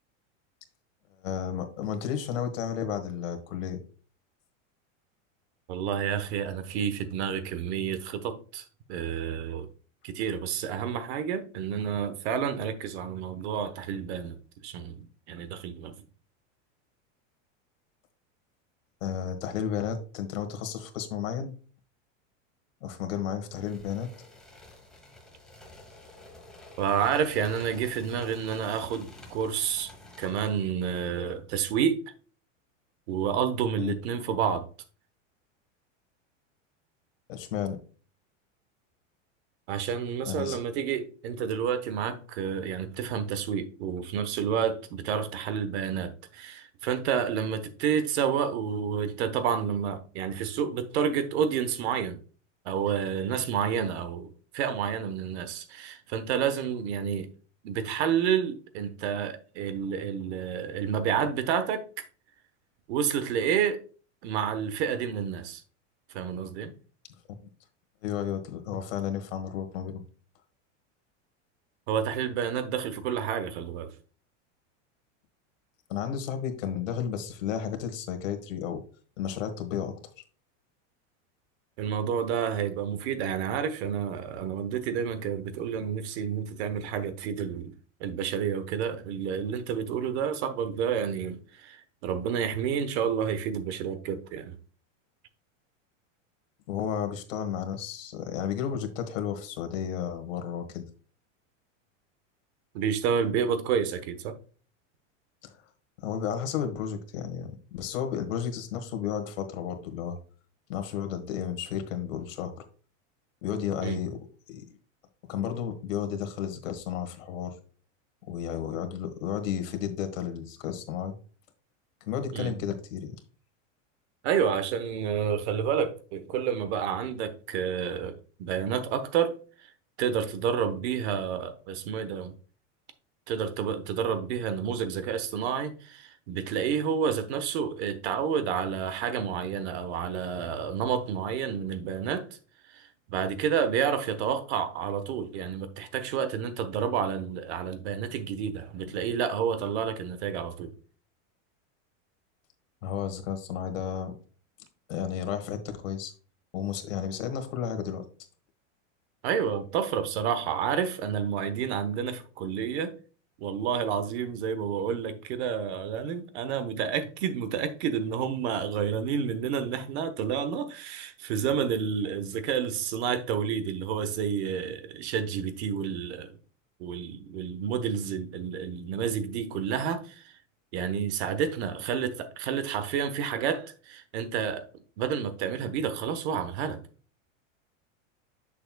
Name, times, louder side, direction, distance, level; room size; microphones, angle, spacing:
voice 1, 1.2-3.8 19.0-21.5 22.8-24.1 33.8-33.9 37.3-37.8 40.3-40.6 68.0-70.0 75.9-78.8 79.2-80.0 96.7-100.8 105.4-105.6 106.0-110.2 110.7-112.6 113.4-114.2 114.5-114.6 115.3-117.6 118.2-121.1 122.0-123.1 148.9-149.0 152.8-154.2 154.9-156.1 156.5-158.0, left 8 dB, 75° left, 1.5 m, -32 dB
voice 2, 5.7-9.7 10.0-14.4 14.6-15.9 26.8-29.9 30.2-32.0 33.1-34.6 39.7-52.2 52.6-57.3 57.6-62.0 62.9-63.8 64.2-65.6 66.1-66.7 71.9-73.9 81.8-87.7 88.0-94.6 102.7-104.3 113.8-114.0 122.3-122.5 124.2-129.4 130.0-132.3 133.3-142.3 142.7-150.7 159.2-162.9 163.4-176.3 176.8-180.4 180.7-184.7 185.0-186.8, right 7 dB, 55° right, 1.2 m, -30 dB
sound 1, 23.5-30.6, left 1 dB, ahead, 1.2 m, -50 dB
7.5 x 6.7 x 2.3 m
supercardioid pair, 155°, 38 cm